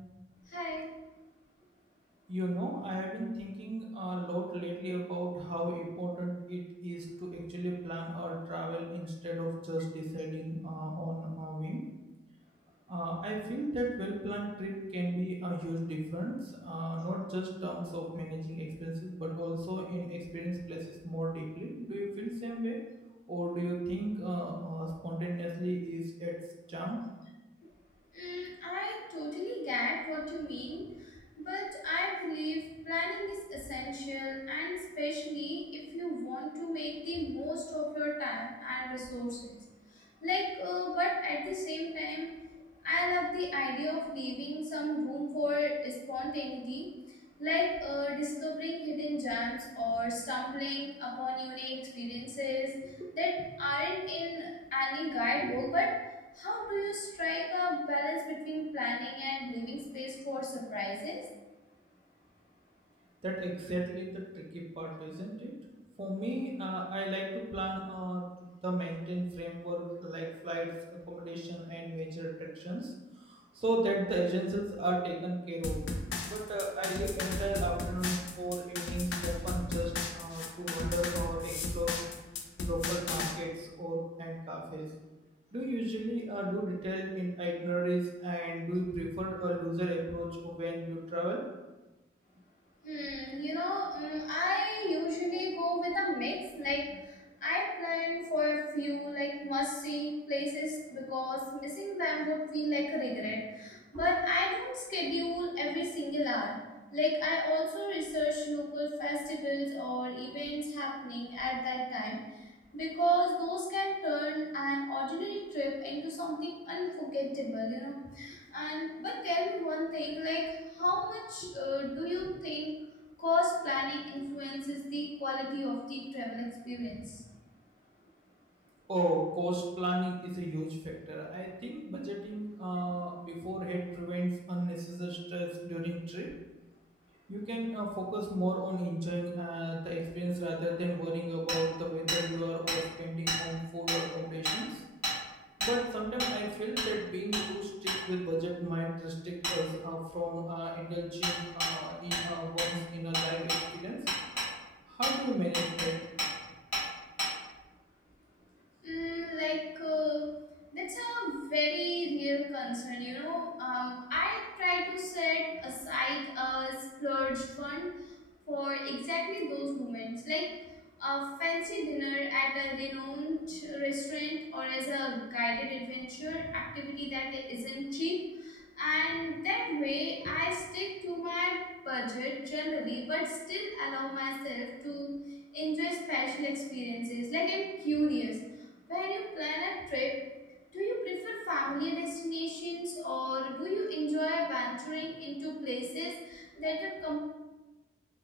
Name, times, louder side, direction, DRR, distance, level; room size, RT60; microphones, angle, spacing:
voice 1, 0.5-0.9 28.1-30.8 31.4-39.6 40.2-42.3 42.8-46.9 47.4-52.7 53.1-53.3 53.6-55.9 56.4-61.2 92.8-96.8 97.1-106.5 106.9-112.2 112.7-122.7 123.2-127.0 158.8-160.3 160.7-166.7 167.0-167.9 168.5-170.4 171.0-178.2 178.4-181.6 181.9-185.1 185.5-188.3 188.9-190.1 190.7-197.2, left 1 dB, 45° left, -4 dB, 0.7 m, -34 dB
voice 2, 2.3-11.8 12.9-22.8 23.3-26.3 26.7-27.0 53.0-53.1 55.4-55.5 63.2-65.5 66.0-75.8 76.2-81.9 82.6-84.9 85.5-91.4 103.9-104.1 121.4-121.5 122.2-122.3 126.8-127.1 128.9-136.3 137.3-144.8 145.6-154.0 154.9-156.0 180.3-180.4, right 1 dB, 30° right, 0 dB, 0.4 m, -35 dB
sound 1, 75.6-83.3, left 3 dB, 80° left, 0.4 m, -35 dB
Hammer, 141.5-141.6 142.1-142.2 142.7-142.8 143.3-143.4 143.9-144.0 144.4-144.6 145.0-145.2 145.6-145.7 146.2-146.3 146.8-146.9 147.3-147.4 147.9-148.0 149.4-149.6 151.2-151.3 151.6-151.7 152.1-152.2 152.6-152.7 153.1-153.6 154.1-154.5 155.0-155.1 155.5-155.9 156.2-156.3 156.7-156.8 157.2-157.3, equal, 5° left, 1.4 m, -31 dB
3.7 x 2.2 x 3.3 m, 1.1 s
head